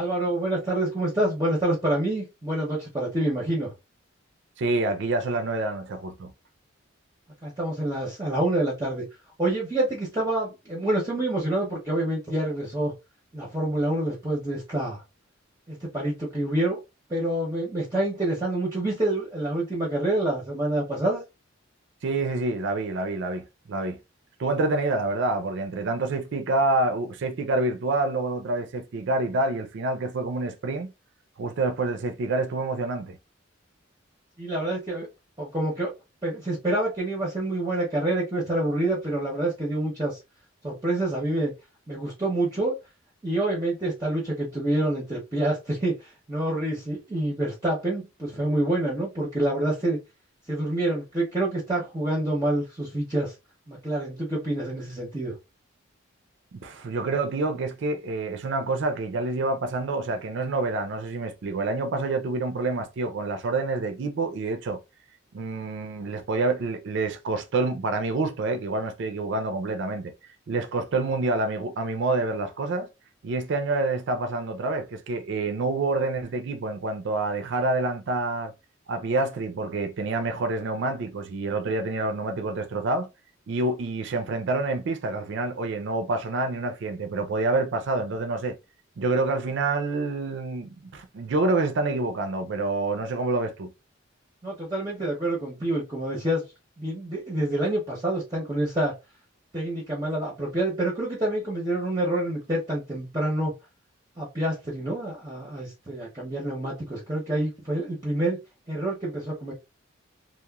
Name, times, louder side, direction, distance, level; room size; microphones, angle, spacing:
voice 1, 0.0-3.7 7.4-9.0 9.4-12.9 13.3-15.0 15.7-16.8 17.1-21.2 34.4-35.1 35.4-35.9 36.2-40.2 40.6-41.5 41.9-42.8 43.2-50.0 50.5-53.3 53.7-55.3 94.4-96.4 96.8-98.9 99.5-103.5 104.2-108.4 108.7-109.5, right 1 dB, 20° right, 0.6 m, -27 dB
voice 2, 4.6-6.3 22.0-24.0 24.4-30.9 31.4-33.2 56.5-64.8 65.3-70.1 70.5-72.9 73.2-78.5 78.9-83.1 83.5-88.5 89.0-93.7, right 2 dB, 60° right, 0.4 m, -27 dB
2.9 x 2.0 x 2.2 m
head